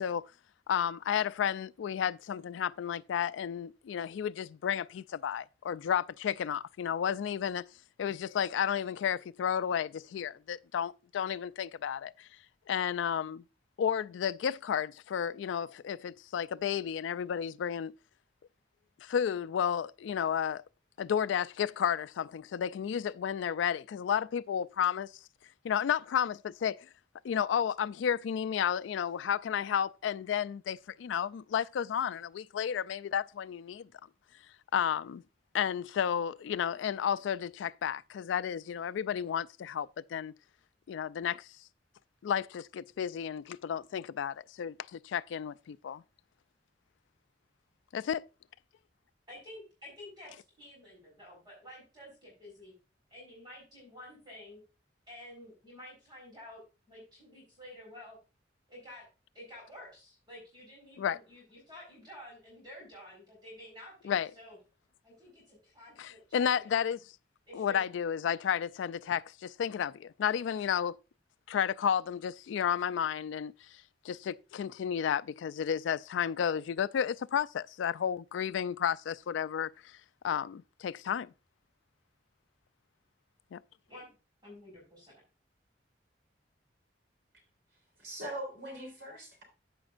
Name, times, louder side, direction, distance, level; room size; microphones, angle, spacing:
voice 1, 0.7-7.7 8.0-12.3 12.7-13.4 13.8-17.9 19.0-20.6 21.0-25.1 25.6-26.9 27.2-33.9 34.7-35.2 35.5-40.3 40.9-41.5 42.2-46.0 47.9-48.2 61.0-61.2 64.0-64.3 66.0-67.0 67.5-71.0 71.5-73.5 74.0-80.0 80.2-81.3 83.5-83.6, left 8 dB, 85° left, 0.3 m, -32 dB
voice 2, 49.3-50.3 50.6-52.7 53.1-54.6 55.1-56.6 56.9-58.2 58.7-59.0 59.3-64.6 65.0-66.7 67.5-67.9 83.9-84.1 84.4-84.7, left 1 dB, 25° right, 4.1 m, -50 dB
voice 3, 88.0-89.4, right 1 dB, 65° right, 3.4 m, -41 dB
15.0 x 5.2 x 2.5 m
head